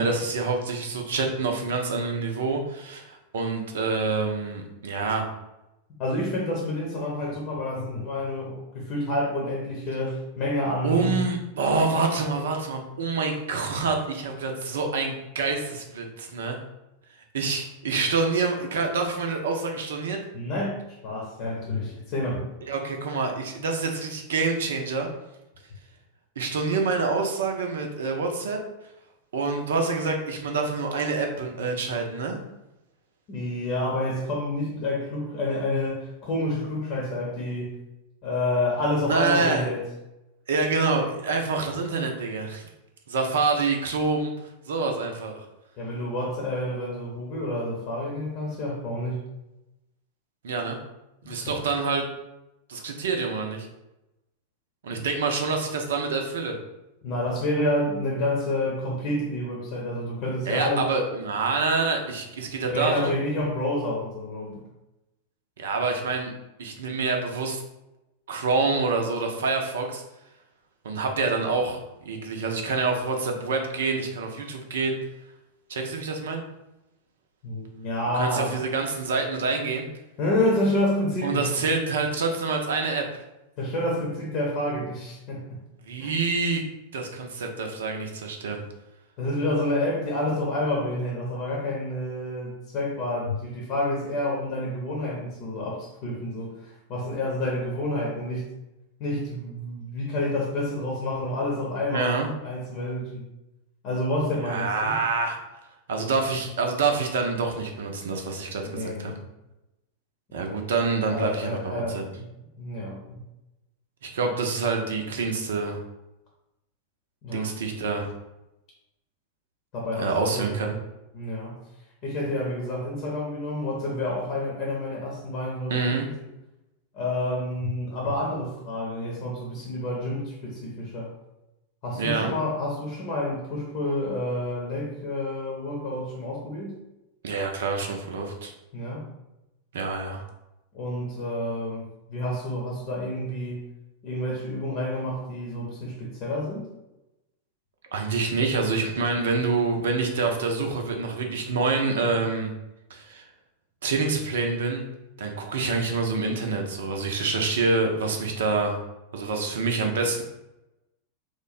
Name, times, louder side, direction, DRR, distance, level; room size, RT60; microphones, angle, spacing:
voice 1, 0.0-5.3 10.8-16.6 17.3-20.2 22.7-25.1 26.4-28.6 29.3-32.4 39.1-39.6 40.5-42.6 43.1-44.3 44.7-45.3 50.4-50.8 51.2-52.1 52.7-53.7 54.8-56.5 60.5-63.1 65.6-66.3 66.6-67.6 68.3-70.0 70.8-75.0 75.7-76.4 78.1-79.9 81.2-83.1 85.9-86.6 86.9-88.6 101.9-102.3 104.4-105.4 105.9-109.1 110.3-112.0 114.0-115.8 117.3-118.1 120.0-120.8 125.7-126.1 131.9-132.3 137.2-138.5 139.7-140.2 147.9-152.5 152.9-153.2 153.8-154.9 155.2-158.8 159.1-160.2, right 4 dB, 60° right, 3 dB, 0.6 m, -26 dB
voice 2, 6.0-11.2 20.3-22.5 33.3-37.8 38.2-39.8 45.8-49.3 51.2-51.5 54.9-55.1 57.0-60.8 62.7-64.6 77.4-78.5 80.2-81.4 83.6-85.6 86.0-86.1 89.2-98.5 99.0-102.1 102.4-103.3 103.8-104.9 108.6-109.2 110.4-110.7 111.1-113.2 117.2-117.5 119.7-120.5 121.1-121.6 122.0-126.2 126.9-131.1 131.8-136.8 138.7-139.1 140.7-143.7 144.0-146.7, left 1 dB, 40° left, -2 dB, 0.8 m, -29 dB
3.1 x 2.2 x 4.1 m, 0.94 s
figure-of-eight pair, 90°, 0 cm